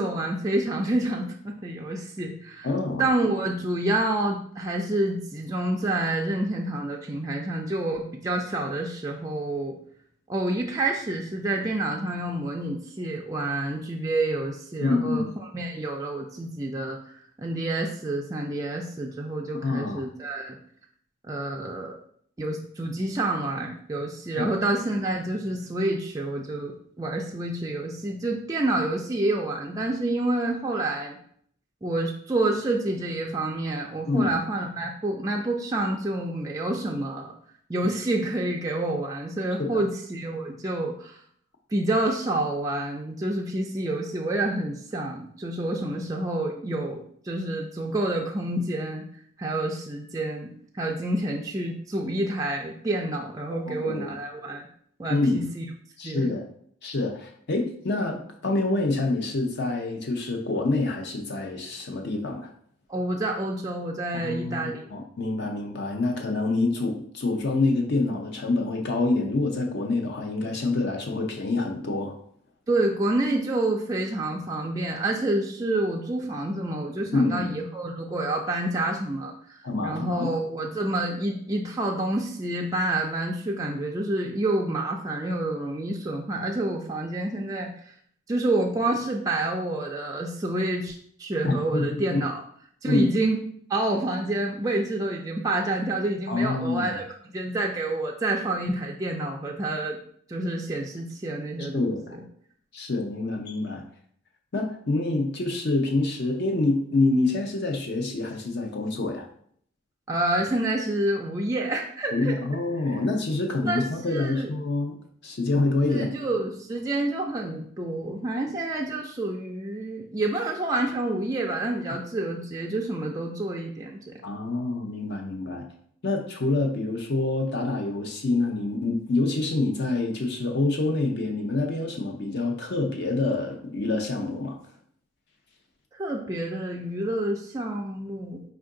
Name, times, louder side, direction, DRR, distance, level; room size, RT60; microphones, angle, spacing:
voice 1, 0.0-2.7 3.0-9.7 10.3-17.0 17.4-20.6 21.3-22.0 22.4-31.2 31.8-37.3 37.7-41.2 41.7-49.1 49.4-54.6 55.0-55.6 56.0-56.3 62.9-64.9 72.7-87.7 88.3-92.4 92.8-93.4 93.7-97.0 97.3-100.0 100.3-102.2 110.1-112.3 113.6-114.5 115.9-124.2 135.9-138.4, right 2 dB, 15° right, -1 dB, 0.3 m, -28 dB
voice 2, 2.6-3.1 14.8-15.3 19.6-20.0 24.4-24.5 34.1-34.3 39.6-39.8 53.5-54.1 55.1-55.4 56.0-56.4 56.8-62.5 64.2-72.2 77.1-77.5 79.6-80.3 91.4-92.2 92.9-93.1 96.3-97.0 101.7-102.2 102.7-103.8 104.5-109.3 112.1-115.0 115.2-116.1 124.2-125.7 126.0-134.6, left 2 dB, 55° left, 3 dB, 0.6 m, -26 dB
4.5 x 2.5 x 3.7 m, 0.62 s
head